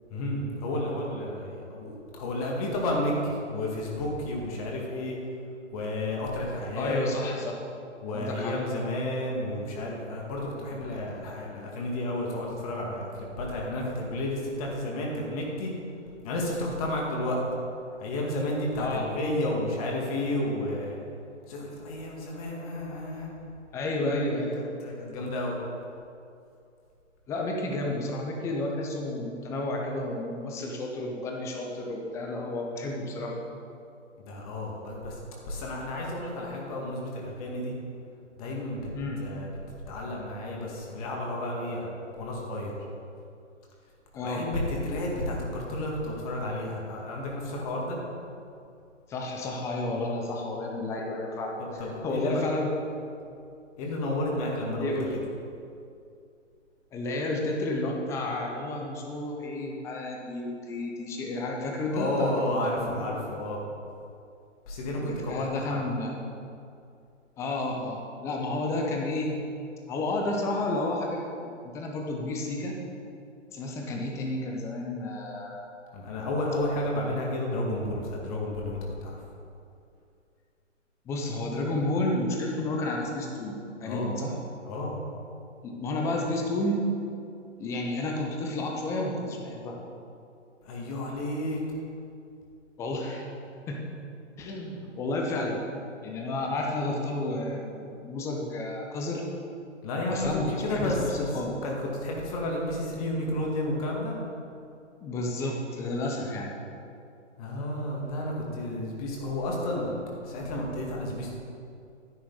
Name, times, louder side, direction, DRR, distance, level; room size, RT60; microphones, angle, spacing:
voice 1, 0.1-5.2 5.7-7.1 8.0-15.7 16.2-17.4 18.0-21.0 21.5-23.3 24.0-24.3 24.8-25.6 34.3-35.2 35.4-37.7 38.4-38.9 39.2-39.5 39.9-42.8 44.1-48.0 51.6-52.4 53.8-54.9 61.9-63.6 64.7-65.8 75.9-79.2 83.8-84.1 84.7-85.0 90.6-91.6 99.8-101.3 101.6-104.2 107.4-110.0 110.2-111.4, left 1 dB, 30° left, -2 dB, 2.2 m, -31 dB
voice 2, 6.7-7.5 8.1-8.6 18.8-19.1 23.7-24.5 27.3-33.4 38.9-39.2 44.1-44.5 49.1-52.7 54.8-55.1 56.9-62.5 62.8-63.2 65.0-66.1 67.4-69.3 69.9-71.3 71.7-72.8 73.5-75.7 81.1-84.4 85.6-86.8 87.6-89.8 92.8-93.3 93.5-93.9 94.4-95.6 96.0-99.3 100.1-101.6 105.0-106.5, left 2 dB, 10° left, 0 dB, 0.7 m, -31 dB
11.0 x 10.5 x 4.1 m, 2.5 s
figure-of-eight pair, 135°, 37 cm